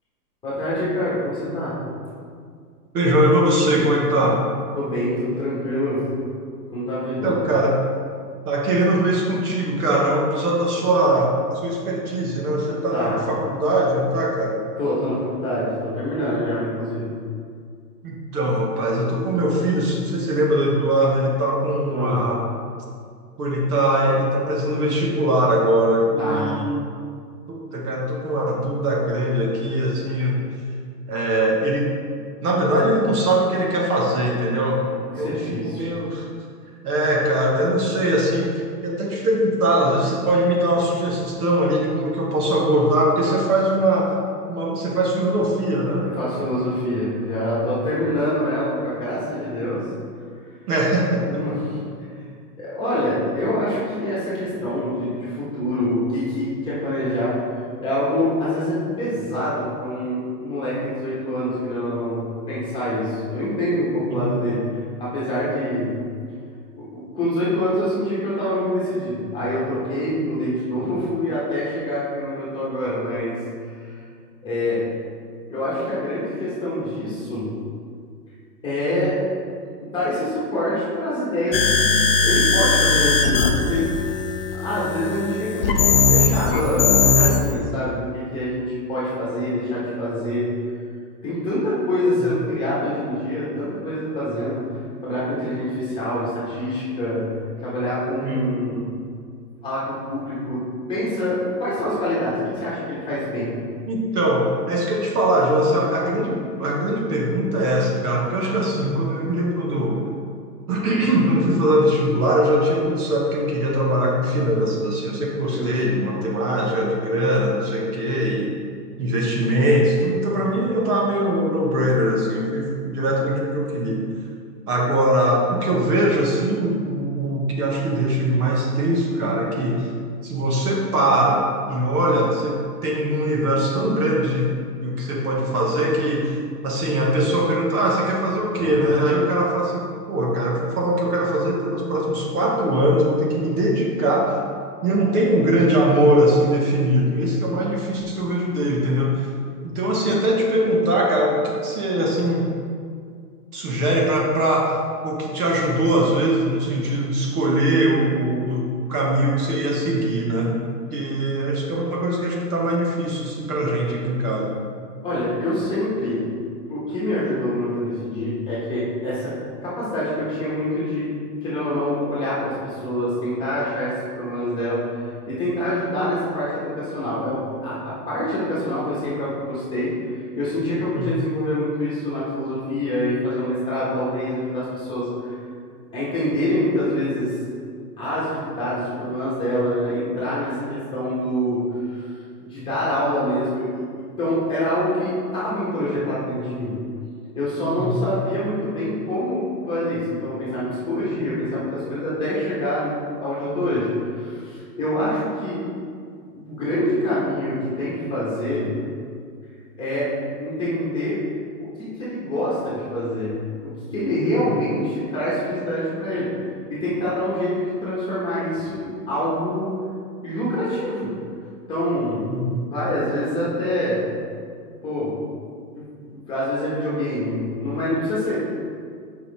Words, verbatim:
Boa tarde, Ricardo. Como você tá? Bem, joia pra você, como é que tá? Tô bem, tudo tranquilo. Como tá a vida? Então, cara, tá querendo ver isso contigo, cara. Eu vou precisar da sua, sua expertise, né? Você tá na Tá. faculdade, não tá, cara? Tô, tô na faculdade. Tô terminando já, inclusive. Então, rapaz, eu tô com meu filho, não sei se você lembra do Eduardo, ele tá com Aham. uma, pô, ele tá, ele tá prestando vestibular agora. Tá. E, puta, cara, eu tô com uma dúvida grande aqui, assim, é, ele, na verdade, ele não sabe o que ele quer fazer, entendeu? E Isso é eu fico difícil. meio. É, cara, eu não sei, assim, e até te perguntar, às vezes você pode me dar uma sugestão ali de como que eu posso abordar, porque você faz uma, uma você faz filosofia, né? Eu faço filosofia. Já tô terminando ela, com a graça de Deus. É, Olha, eu acho que essa questão de, de futuro, o que, que quer planejar, é algo, às vezes, é pesado para um moleque de dezoito anos, querendo ou não, pensar isso. Eu entendo um pouco o lado dele. Apesar de Com dezoito anos eu senti que eu tava muito decidido. Aí eu troquei, mudei de novo e até chegar aqui onde eu tô agora. Mas é, eu acho que a grande questão disso é dar esse suporte para as ideias que ele pode fazer da vida. Porque às vezes a gente fica um pouco fechado a, a casinha, sabe? Do que, que a gente pode fazer, deixar de fazer. Tem tanta coisa sendo criada hoje em dia, tanta coisa fazendo. Trabalhar com inteligência artificial, estatística, trabalhar Sim. com falar com o público, pensa quais são as qualidades, o que que você acha que ele faz bem? Então, é isso que eu ia te falar, João, assim, a grande, a grande pergunta é essa, cara, porque eu acho que assim, quando eu me lembro quando, quando eu fui fazer vestibular, eu já tinha muito certo que eu queria trabalhar com finanças, assim, eu sempre gostei de matemática, de grana, não sei o quê, e investimentos, tudo, então para mim eu tava meio no, no-brainer, assim, eu fui diretamente porque eu queria. Agora, o que eu vejo, assim, o, o que acho que deixa ele mais tenso, cara, é que se você para e olha, você tem um universo tão grande do que você pode fazer que, assim, a pessoa pergunta, ah, você quer fazer o quê, né? Aí o cara fala assim, porra, cara, eu vou falar o que eu quero fazer pelos próximos quatro anos, vou ter que me dedicar e eu não tenho um grande amor, assim, definido. Esse que é o mais difícil que eu vejo dele, entendeu? Então, assim, até te perguntar, cara, o que que você, assim, sugere para o que te ajudou, às vezes, no sentido de escolher o, o, o caminho que você ia seguir, né? Porque acho que é uma coisa que acho que está mais difícil, assim, para a gente aqui em casa. Olha, eu sempre, o que me ajudou muito a decidir é que essa capacidade que eu tinha muito de, querendo ou não, olhar para as pessoas, tentar achar esses problemas dela e tentar ajudar nessa parte educacional. É, o- a, a parte educacional foi sempre algo que eu gostei. Eu sentia que eu podia Uhum. desenvolver muito isso na filosofia e fazer um mestrado, talvez, ajudar as pessoas a entenderem muitas vezes as dificuldades, os problemas dela, entrar nessa questão do de dar aula mesmo. E- Então, era algo que estava introjetado dentro de mim. Eu só não Uhum. sabia muito bem como fazer isso. Então, eu pensava em psicologia, eu pensava em muitas coisas até chegar onde eu tô hoje. Eu acho que o grande caminho que tem que fazer é entender o que que ele gosta de fazer, o que que ele realmente traz felicidade para ele e tentar dar um jeito de transformar isso em algo lucrativo. Então, Uhum. vai, às vezes até, pô, às vezes é videogame, não, mas não precisa ser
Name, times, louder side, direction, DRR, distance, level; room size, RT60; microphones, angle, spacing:
voice 1, 0.4-1.8 4.7-6.1 6.4-6.5 6.7-7.3 12.9-13.2 14.8-17.1 21.9-22.3 26.2-26.6 35.1-35.9 46.0-49.8 51.2-51.8 52.1-52.2 52.6-57.4 57.8-64.6 65.0-65.9 66.8-73.4 73.8-74.0 74.4-74.8 75.5-77.5 78.6-79.2 79.8-83.9 84.5-85.7 86.1-90.5 91.2-94.6 95.0-97.2 97.6-98.8 99.6-103.5 115.5-115.8 138.5-138.7 165.0-166.2 166.7-169.3 169.6-171.1 171.4-185.4 185.9-187.4 188.0-196.8 197.3-202.9 203.2-205.6 206.3-208.7 209.8-210.1 210.4-211.2 211.8-216.3 216.7-219.7 220.2-221.1 221.7-222.2 222.5-224.0 224.8-225.1 225.7-228.4, left 1 dB, 10° left, -8 dB, 1.5 m, -25 dB
voice 2, 2.9-4.4 7.2-7.8 8.4-14.6 18.0-22.4 23.4-26.8 27.5-30.3 31.1-31.9 32.4-34.8 35.2-36.3 36.8-44.1 44.5-46.0 50.7-51.4 64.1-64.4 98.2-98.4 103.9-110.0 110.7-118.6 119.0-124.0 124.7-129.9 130.2-134.5 134.8-136.4 136.6-144.4 144.8-149.3 149.6-152.5 153.5-154.8 155.0-160.6 160.9-164.5 180.9-181.2 197.8-198.1 222.3-222.6, right 1 dB, 60° right, -2 dB, 1.5 m, -21 dB
sound 1, 81.5-87.5, left 4 dB, 40° left, 0.4 m, -19 dB
6.9 x 5.4 x 3.5 m, 2.1 s
hypercardioid pair, 150°, 49 cm